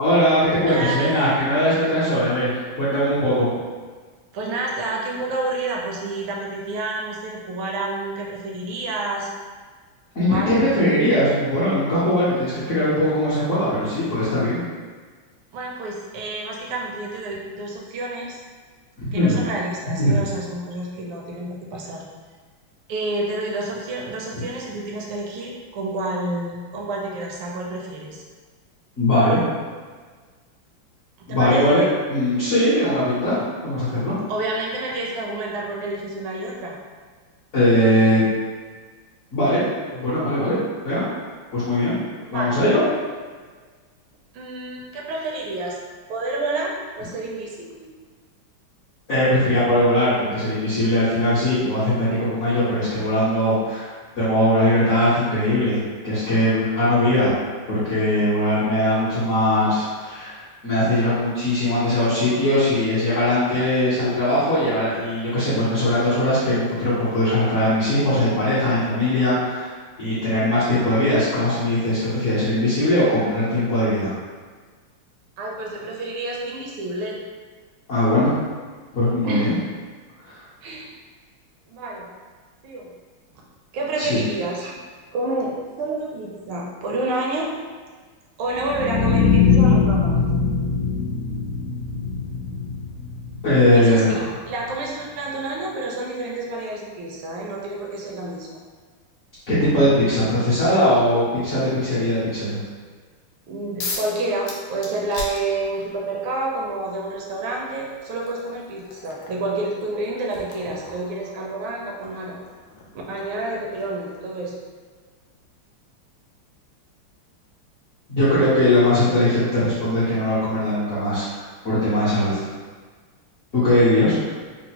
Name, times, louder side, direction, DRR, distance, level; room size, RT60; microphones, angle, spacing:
voice 1, 0.0-3.5 10.1-14.6 19.0-19.4 20.0-20.2 29.0-29.5 31.3-31.8 32.1-34.1 37.5-38.2 39.3-39.6 39.9-40.6 40.8-41.0 41.5-41.9 42.3-42.8 49.1-57.3 57.7-60.4 60.6-69.7 70.0-74.1 77.9-78.4 78.9-79.5 80.3-80.4 84.0-84.2 93.4-94.2 99.5-102.6 118.1-122.4 123.5-124.2, left 1 dB, 60° left, -13 dB, 0.8 m, -20 dB
voice 2, 0.6-1.3 4.3-9.3 10.2-10.7 15.5-18.4 19.1-22.0 22.9-28.2 31.2-31.8 34.3-36.7 42.2-42.5 44.3-45.8 46.1-47.9 75.4-77.2 79.2-79.6 80.6-80.9 81.7-82.1 82.6-82.9 83.7-84.8 85.1-87.5 88.4-90.2 93.7-94.2 94.5-98.6 103.5-112.4 112.9-114.5 124.0-124.1, right 2 dB, 80° right, -2 dB, 1.4 m, -29 dB
sound 1, 88.5-94.5, left 5 dB, 90° left, 0.7 m, -21 dB
sound 2, 103.8-104.1 104.5-106.0 107.1-107.2 107.7-114.4, left 3 dB, 75° left, 1.1 m, -38 dB
3.9 x 2.0 x 2.8 m, 1.5 s
omnidirectional pair, 2.3 m